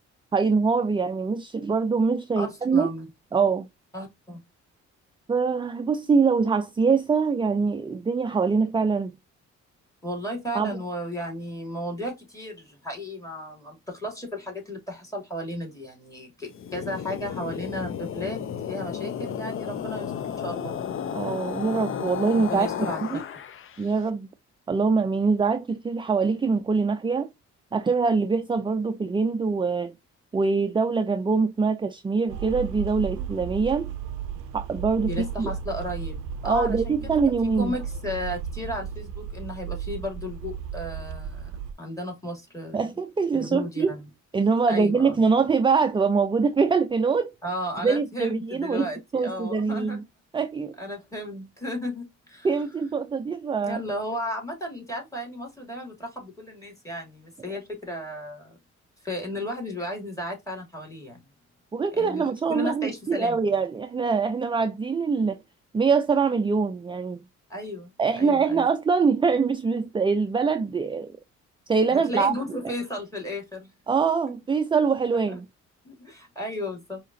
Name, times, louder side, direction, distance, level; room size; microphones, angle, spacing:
voice 1, 0.3-2.9 3.3-3.7 5.3-9.1 10.5-10.8 21.1-23.2 23.8-24.3 24.7-27.3 27.7-29.9 30.3-33.9 34.5-35.5 36.4-37.7 42.7-43.9 44.3-47.3 47.8-50.0 50.3-50.7 52.4-53.8 61.7-65.4 65.7-67.2 68.0-71.1 71.7-72.4 73.9-75.5, right 5 dB, 15° right, 0.4 m, -24 dB
voice 2, 2.4-3.1 3.9-4.4 10.0-20.1 20.4-21.0 22.5-23.2 35.1-36.2 36.4-41.5 41.8-42.9 43.3-44.0 44.7-45.2 47.4-50.0 50.8-52.5 53.6-58.6 59.0-61.2 62.0-63.4 67.5-67.9 68.2-68.7 71.9-73.7 75.3-75.4 75.8-77.0, left 1 dB, 10° left, 2.6 m, -34 dB
sound 1, 16.5-23.8, left 8 dB, 45° left, 0.5 m, -33 dB
sound 2, 32.3-41.7, right 7 dB, 85° right, 0.5 m, -34 dB
4.8 x 2.9 x 2.6 m
cardioid pair, 90°, 30 cm